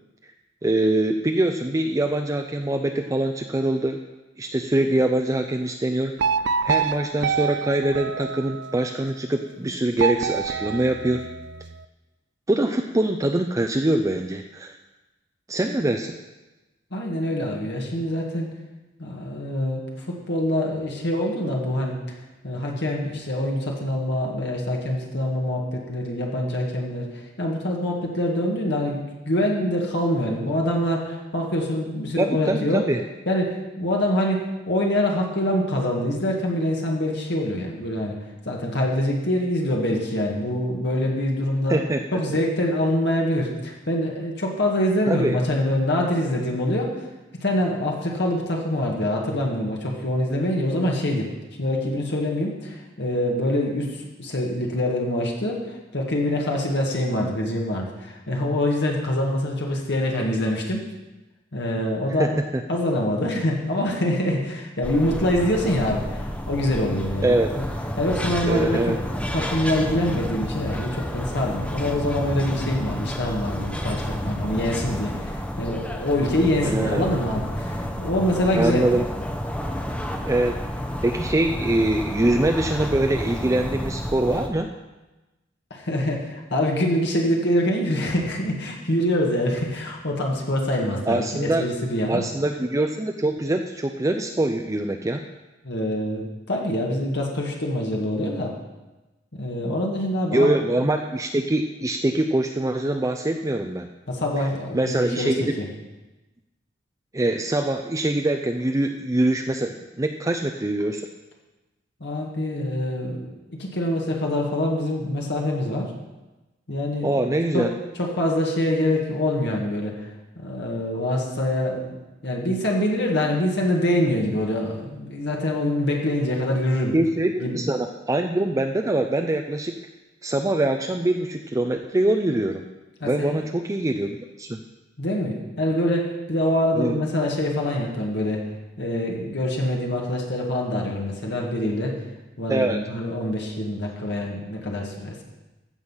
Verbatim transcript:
Ee, biliyorsun bir yabancı hakem muhabbeti falan çıkarıldı. İşte sürekli yabancı hakem isteniyor. Her maçtan sonra kaybeden takımın başkanı çıkıp bir sürü gereksiz açıklama yapıyor. Bu da futbolun tadını kaçırıyor bence. Sen ne dersin? Aynen öyle abi ya. Şimdi zaten eee, futbolla şey oldu da bu hani e, hakem işte oyun satın alma veya işte hakem satın alma muhabbetleri, yabancı hakemler. Yani bu tarz muhabbetler döndüğünde hani güven de kalmıyor. Yani bu adamlar bakıyorsun bir sürü gol Tabii tabii atıyor. tabii. Yani bu adam hani oynayarak hakkıyla mı kazandı? İzlerken bile insan belki şey oluyor yani böyle hani zaten kaybedecek diye izliyor belki yani. Bu böyle bir durumda çok zevkten alınmayabilir. Ben e, çok fazla izlemiyorum maç Tabii. hani böyle nadir izlediğim oluyor. Bir tane Afrikalı bir takım vardı ya hatırlamıyorum o çok yoğun izlemeyince o zaman şeydi. Şimdi rakibini söylemeyeyim. Ee, böyle üst seviyelerde bir maçtı. Rakibine karşı biraz şeyim vardı, gözüm vardı. E, o yüzden kazanmasını çok isteyerek hani izlemiştim. Ee, o da kazanamadı. Ama ya umutla izliyorsun ya abi. O güzel oluyor yani. Evet. Yani yoksa ben böyle Evet, öyle çok evet. takımla ilgilenmediğim için yani çok da sarmıyor. Ama o zaman böyle bir şeyim var, iştahım var. Başkanım, hani yensin diye. Yani o ülkeyi yensin diye, Evet. anladın mı abi? O mesela güzel. Anladım. Evet. Peki şey e, yüzme dışında böyle ilgilendiğin bir spor var mı? Abi günlük işe gidip gelirken yürü- yürüyoruz yani. O tam spor sayılmaz tabii ki. Aslında Esprisi bir yana. aslında biliyorsun da çok güzel çok güzel bir spor y- yürümek ya. Ee, tabii ya bizim biraz koşuşturmacalı oluyor da. Ee, onun dışında abi Yo yo, ama normal işteki işteki koşturmacadan bahsetmiyorum ben. ha, sabah Mesela yürüyüş işe gidip arasındaki. e, sabah işe giderken yürü, yürüyüş mesela ne kaç metre yürüyorsun? Abi e, iki kilometre kadar falan bizim mesafemiz var. Yani Aa ne güzel. çok çok fazla şeye gerek olmuyor yani böyle e, vasıtaya yani bilsem bilinir de hani bilsem de değmiyor gibi oluyor. Zaten onu bekleyinceye kadar Bir şey yürürüm söyleyeyim mi gibi. sana? Aynı durum bende de var. Ben de yaklaşık sabah ve akşam bir buçuk kilometre yol yürüyorum. Ha Ve bana sen çok iyi geliyor biliyor musun? değil mi? Yani böyle bir de o arada Evet. mesela şey falan yapıyorum böyle e, görüşemediğim arkadaşları falan da arıyorum mesela biriyle varıyorum Evet. hani on beş yirmi dakika veya ne kadar sürerse.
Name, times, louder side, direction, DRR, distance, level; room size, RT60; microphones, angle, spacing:
voice 1, 0.6-4.0 4.4-6.1 6.6-11.2 12.5-14.7 15.5-16.1 32.2-33.0 41.7-42.0 45.1-45.4 62.2-62.3 67.2-67.5 68.4-69.0 76.6-77.1 78.6-79.0 80.3-80.5 81.0-84.7 91.1-91.6 92.1-95.2 100.3-103.9 104.7-105.6 107.1-111.1 117.0-117.7 126.9-129.7 130.2-132.6 133.0-134.6 136.8-137.0 142.5-142.8, right 1 dB, 15° right, 4 dB, 0.5 m, -23 dB
sound 1, 6.2-8.9 10.0-11.7, right 5 dB, 65° right, 0.5 m, -26 dB
voice 2, 16.9-18.5 19.0-22.2 22.4-32.8 33.2-38.2 38.4-41.8 42.1-46.9 47.4-51.3 51.6-60.8 61.5-62.3 62.7-67.7 68.0-68.8 69.3-78.9 85.7-92.2 95.6-98.5 99.3-100.5 100.8-100.9 104.1-105.7 112.0-113.3 113.6-115.9 116.7-117.1 117.5-117.7 117.9-120.1 120.3-126.9 127.4-127.6 133.0-133.4 135.0-138.4 138.8-142.0 142.4-145.2, left 1 dB, 65° left, -1 dB, 1.8 m, -25 dB
sound 2, 64.8-84.5, equal, 5° left, 0.9 m, -30 dB
15.0 x 6.5 x 5.6 m, 1.1 s
head